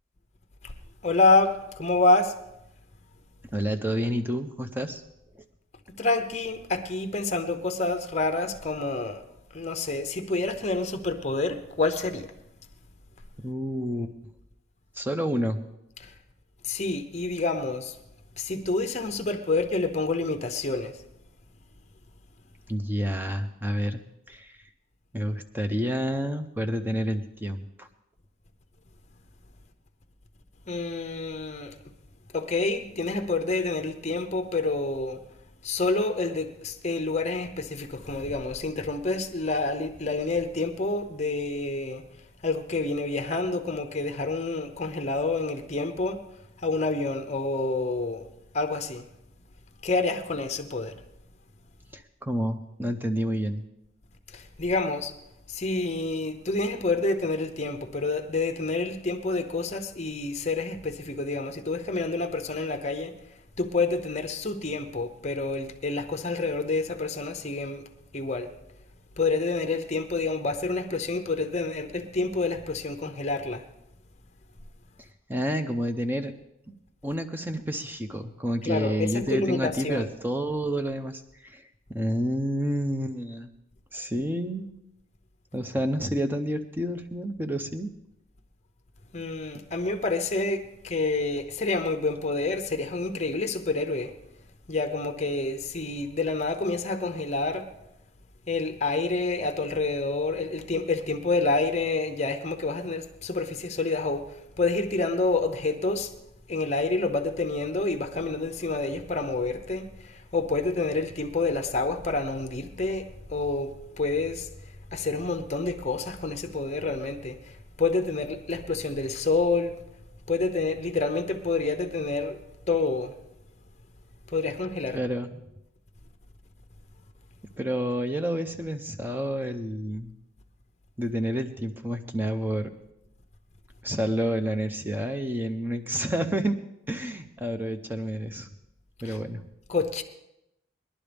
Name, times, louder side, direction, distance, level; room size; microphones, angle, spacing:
voice 1, 1.0-2.3 6.0-9.2 9.5-12.3 16.6-17.9 18.4-21.0 30.7-31.7 32.3-35.2 35.6-42.0 42.4-46.2 46.6-48.2 48.5-49.1 49.8-50.9 54.3-55.1 55.5-63.1 63.6-67.8 68.1-68.5 69.2-73.6 78.6-80.1 89.1-94.1 94.7-97.6 98.5-104.3 104.6-106.1 106.5-113.0 113.3-114.5 114.9-117.4 117.8-119.7 120.3-122.4 122.7-123.1 124.3-125.0 139.0-139.2 139.7-140.0, left 3 dB, 35° left, 0.8 m, -28 dB
voice 2, 3.5-5.0 13.4-14.1 14.9-15.6 22.7-24.0 24.3-24.6 25.1-27.9 51.9-53.6 75.3-76.3 76.7-76.8 77.0-81.6 81.9-83.5 83.9-84.7 85.5-87.9 124.9-125.3 127.6-130.1 131.0-132.7 133.8-136.6 136.9-138.5 139.0-139.4, equal, 10° right, 0.7 m, -29 dB
21.0 x 11.0 x 3.5 m
head